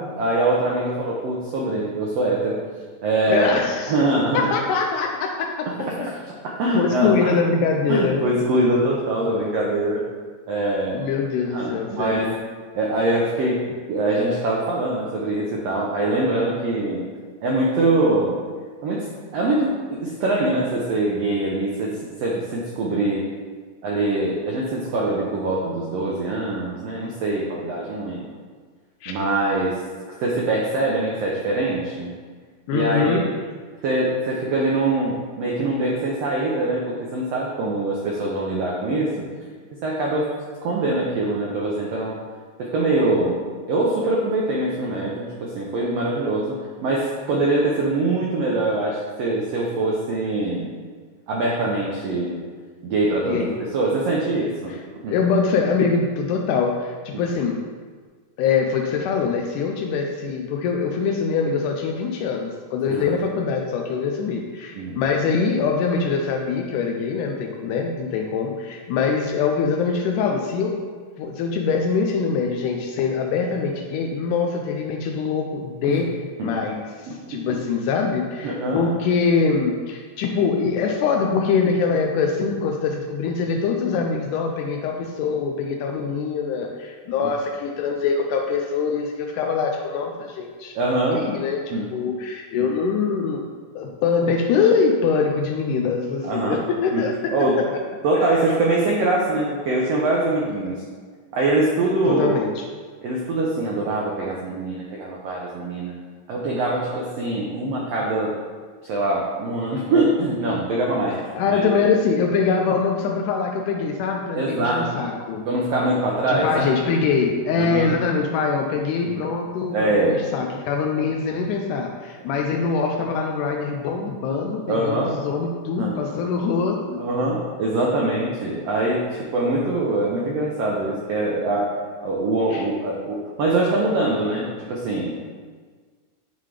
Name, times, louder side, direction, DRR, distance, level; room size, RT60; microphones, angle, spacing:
voice 1, 0.0-2.6 3.0-3.5 3.9-4.5 5.8-5.9 6.4-7.4 7.9-10.0 10.5-11.0 11.5-12.3 12.7-13.6 13.9-17.1 17.4-18.3 18.8-19.1 19.3-23.3 23.8-28.3 29.1-29.8 30.2-32.1 32.7-33.2 33.8-39.3 39.8-40.3 40.6-42.2 42.6-43.4 43.7-50.7 51.3-52.4 52.8-53.5 53.7-54.8 55.0-55.2 62.9-63.2 64.7-65.0 75.9-76.0 76.4-76.5 77.1-77.4 78.4-79.0 87.2-87.3 90.7-91.2 91.7-91.9 92.6-92.7 96.2-96.6 96.9-97.6 98.0-100.8 101.3-102.4 103.0-105.9 106.3-108.3 108.8-111.2 111.5-111.7 114.3-114.9 115.4-116.6 117.5-117.9 119.0-119.2 119.7-120.2 124.7-125.1 125.8-126.0 127.0-131.7 132.0-135.3, right 2 dB, 75° right, -3 dB, 1.5 m, -23 dB
voice 2, 3.3-3.9 4.3-5.7 6.0-6.1 6.7-8.3 10.9-12.4 29.0-29.1 32.7-33.3 53.3-53.6 54.7-54.8 55.1-57.6 58.4-70.8 71.2-76.1 76.4-90.7 91.1-91.6 91.9-93.4 93.8-97.3 97.6-97.7 98.2-98.3 102.1-102.5 111.4-115.4 116.3-127.0 132.5-132.6, left 5 dB, 85° left, 2 dB, 2.0 m, -23 dB
9.1 x 3.6 x 3.3 m, 1.5 s
omnidirectional pair, 3.6 m